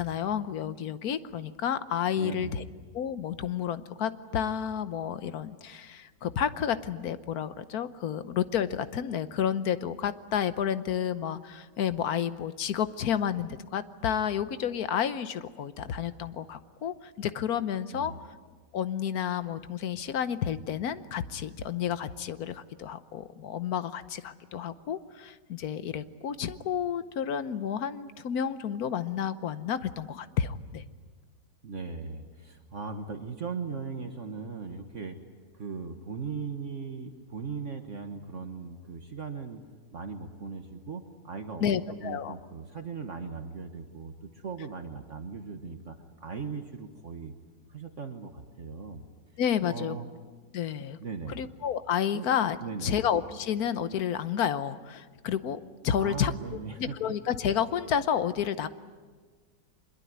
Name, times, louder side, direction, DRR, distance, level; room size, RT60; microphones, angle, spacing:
voice 1, 0.0-2.6 2.9-18.1 18.7-30.8 41.6-42.4 49.4-50.0 50.5-51.0 51.3-58.7, left 8 dB, 65° left, 13 dB, 1.3 m, -31 dB
voice 2, 2.2-2.7 17.9-18.2 31.6-35.2 35.5-39.6 39.9-47.3 47.7-49.0 49.6-50.0 51.0-51.4 52.1-52.3 52.6-52.9 56.0-57.0, right 5 dB, 45° right, 6 dB, 1.6 m, -38 dB
24.5 x 22.0 x 9.4 m, 1.5 s
omnidirectional pair, 1.8 m